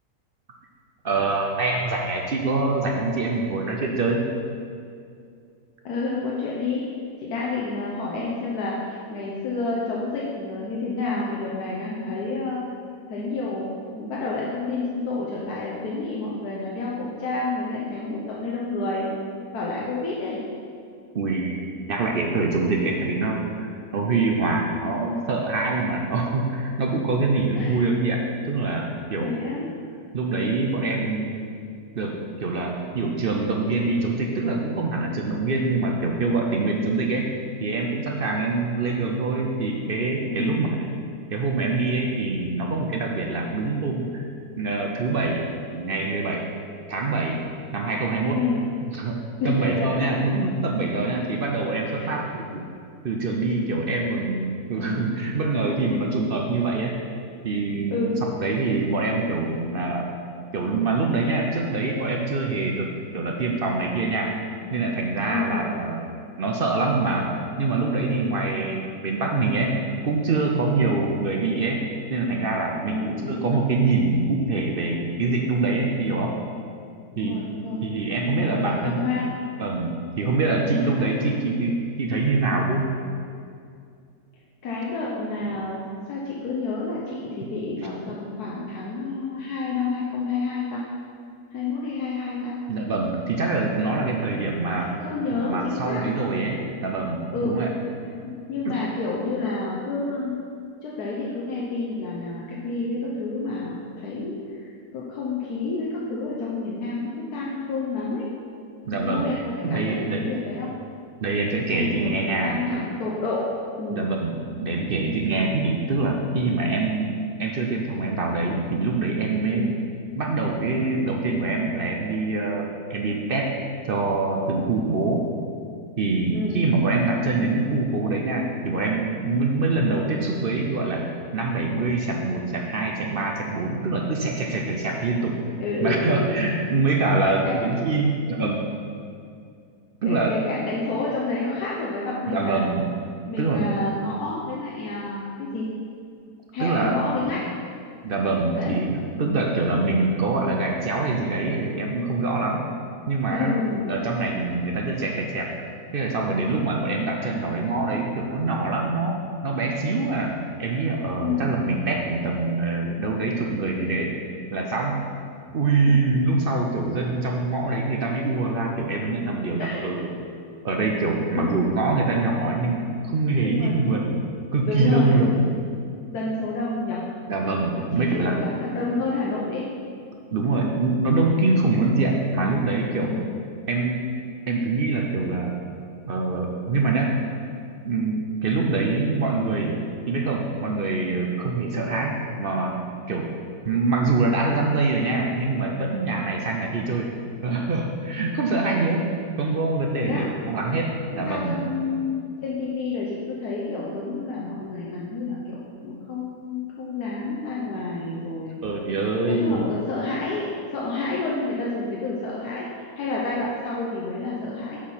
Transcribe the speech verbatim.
Ờ, Nay em rảnh này, chị có rảnh không chị em mình ngồi nói chuyện chơi? Ừ, câu chuyện đi. Chị đang định ờ, hỏi em xem là ngày xưa chống dịch ờ, như thế nào, thì đợt này đang thấy ờ, thấy nhiều bắt đầu lại thông tin rầm rộ trở lại là khuyến nghị mọi người là đeo khẩu trang với lại tránh tụ tập nơi đông người, bảo lại Covid ấy. Ui, nhắc lại cái thời chống dịch em thấy nó nó huy hoàng, nó sợ hãi mà nó nó cũng có cái gì nó vui lắm chị ạ. Tức là kiểu Thế á. lúc đấy bọn em được kiểu là nhiều trường động viên đi chống dịch, tức là cũng không hẳn là trường động viên nhưng mà kiểu kêu gọi tình nguyện chống dịch ấy, thì em cũng sẵn sàng em lên đường thôi. Thì cái cái lúc mà cái hôm mà em đi ấy thì nó có một cái đặc biệt là đúng hôm ờ, thứ bảy ngày mười bảy tháng bảy năm hai không hai mốt, Ừ. tầm bảy giờ nha, đúng tầm bảy giờ nha, thì bắt đầu em xuất phát từ từ trường đi, kiểu em còn bất ngờ khi mà nó trùng hợp như vậy ấy. Thì Ừ. xong đấy thì bọn em kiểu à, kiểu mà lúc đấy nha, trước đấy bọn em chưa hề được kiểu là tiêm phòng này kia nha, nên là thành ra Ừ. là nó sợ lắm mà. Nhưng mà lúc đấy thì ngoài miền Bắc mình ấy cũng chưa có nhiều người bị ấy, nên là thành ra là mình cũng chưa có một cái nhìn cụ thể về cái dịch lúc đấy ấy, chị hiểu không? Đúng thì rồi, đúng rồi. thì thì em không biết là Lúc đấy bản hoang thân, mang. vâng, thì không biết là chị lúc đấy chị chị chị thấy như nào chứ. Cái đợt mà sao chị cứ nhớ là chị thì bị vào tầm khoảng tháng hai năm hai không hai hai ta, hai mốt hay hai hai ta. Dạ vâng, thì chắc là nó là cái thời điểm mà Chị không nhớ, mà chị không sau biết. đấy rồi ấy. Dạ vâng, đúng Ừ, rồi ạ. nhưng mà kiểu như là cứ trước đấy thì cứ nghe tin là nào cách ly với các thứ, mà thấy cái không khí với các thứ ở trong miền Nam nó cứ tang thương lắm ấy. Dạ Đúng không, vâng, em có cái cảm đây giác cái đây việc đấy không? đây em sẽ kể cho Mọi chị người nghe kiểu nha. căng thẳng tột độ. Dạ Ừ. vâng, để em kể cho chị nghe. Thì tức là khi mà em em chưa tiêm phòng em vào đấy thì lúc đấy em mới bắt đầu cái đầu tiên của em là em đi ờ, em đi test cho từng khu phố. Thì Ừ. khi mà bọn em đặt chân đến cái khu phố đấy nha, thì bọn em mới, mới lần đầu tiếp xúc với gọi là năm bảy mươi xẹt một xẹt hai xẹt ba xẹt bốn, tức là cứ xẹt xẹt xẹt xẹt, xẹt liên tục. Ừ. Mà Ừ. mới cả là Cái đến khi, dạ vâng, tức cái là, cái cách đánh số ở trong đấy nó khác rồi với Bắc dạ mình mà. vâng, tức Mình là, là ngõ với lại à, cái gì, tức hẻm là, ngõ với ngách. dạ vâng, Đấy. thì tức là kiểu là mình có gọi là gạch chéo hay gì đấy thì em cũng không rõ lắm, nhưng mà Ừ. ở trong này thì người ta cứ xẹt xẹt xẹt. Thế là xong rồi đến lúc mà bọn em đặt chân vào cái ngõ đấy, kiểu nó nhỏ lắm, nó nó bé xíu à. Em nghĩ là ờ Ừ. chắc là mình test khoảng tầm ờ, đâu đấy chục người gì đấy là xong. Ui, lúc sau kiểu dân trong ngõ đấy người ta mới ùa ra, kiểu em mới nhận ra một điều là ở ở đây kiểu mặc dù ngõ người ta nhỏ ấy, nhưng không hề Nhưng ít mà người, cực kỳ đúng rồi, đông luôn. dân số đông nhở. Dạ vâng, Kiểu với chị cả là, cảm giác đông hơn Hà Nội ấy. đúng rồi, nó đông kinh khủng luôn chị ạ. Mà lúc đấy kiểu Ừ. em em cứ nghĩ là kiểu là ờ, nhưng mà nhá, ừm, cái lúc đấy mọi người, chị biết không, mọi người không hề sợ hãi mà kiểu mặc dù là đã giăng dây rồi nha nhưng mà vẫn nhà này sang nhà kia chơi. Không sợ hãi gì hết, không có vấn Thế đề gì à? phải lo lắng hết. Dạ Thực ra vâng. trong trên tivi là chị cứ thấy kiểu giống như là mọi người gần như là kiểu không không dám ra ngoài rồi. Trời Nói chung là ơi, mọi người sợ hãi ấy, sợ hãi luôn, người ta dùng cái từ sợ hãi, hay là giai đoạn sau thì mới là sợ hãi.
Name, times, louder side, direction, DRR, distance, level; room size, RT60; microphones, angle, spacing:
voice 1, 1.0-4.2 21.1-29.3 30.1-31.5 31.9-32.1 32.4-37.3 37.6-40.9 41.3-44.2 44.6-45.4 45.7-46.5 46.9-47.4 47.7-48.4 48.9-49.2 49.4-52.6 53.0-56.9 57.4-58.1 58.4-60.1 60.5-62.9 63.1-64.3 64.7-66.1 66.4-67.3 67.6-69.7 70.0-71.8 72.1-73.0 73.2-76.3 77.2-77.4 77.8-79.0 79.6-82.9 92.7-94.9 95.3-97.7 98.6-98.9 108.9-110.3 111.2-112.5 113.9-119.7 120.2-123.5 123.9-125.2 126.0-131.1 131.3-135.4 135.8-138.7 140.0-140.3 142.3-142.9 143.4-143.9 146.6-147.3 148.0-152.7 153.1-153.6 153.9-155.5 155.9-164.1 164.5-165.0 165.5-170.1 170.6-174.2 174.5-175.5 177.3-178.5 180.3-183.1 183.7-184.1 184.5-185.5 186.1-187.2 187.8-189.8 190.1-192.8 193.1-193.3 193.7-197.1 197.4-199.0 199.4-201.6 208.6-209.7, right 3 dB, 55° right, 1 dB, 0.6 m, -24 dB
voice 2, 5.8-6.8 7.2-12.6 13.1-19.1 19.5-20.4 27.6-27.8 29.2-29.7 40.3-40.6 48.3-48.6 49.4-50.1 51.9-52.2 54.8-55.1 57.9-58.2 65.3-65.8 72.8-73.6 77.1-77.8 78.2-79.4 80.2-81.1 84.6-85.8 86.1-90.8 91.5-92.5 94.8-96.0 97.3-97.6 98.2-100.4 100.8-108.2 108.9-110.8 111.7-113.5 113.8-114.1 119.5-119.7 126.3-126.6 135.6-136.4 137.2-137.6 140.0-142.6 143.3-145.7 146.5-147.4 148.5-148.8 149.2-149.5 153.3-154.0 161.2-161.5 165.9-166.3 166.8-166.9 169.6-169.8 171.3-171.6 173.4-174.0 174.6-175.2 176.0-177.0 177.8-179.7 183.0-183.3 200.0-200.3 201.1-208.6 209.3-214.8, left 3 dB, 85° left, -5 dB, 1.4 m, -29 dB
7.2 x 4.5 x 5.6 m, 2.3 s
omnidirectional pair, 1.6 m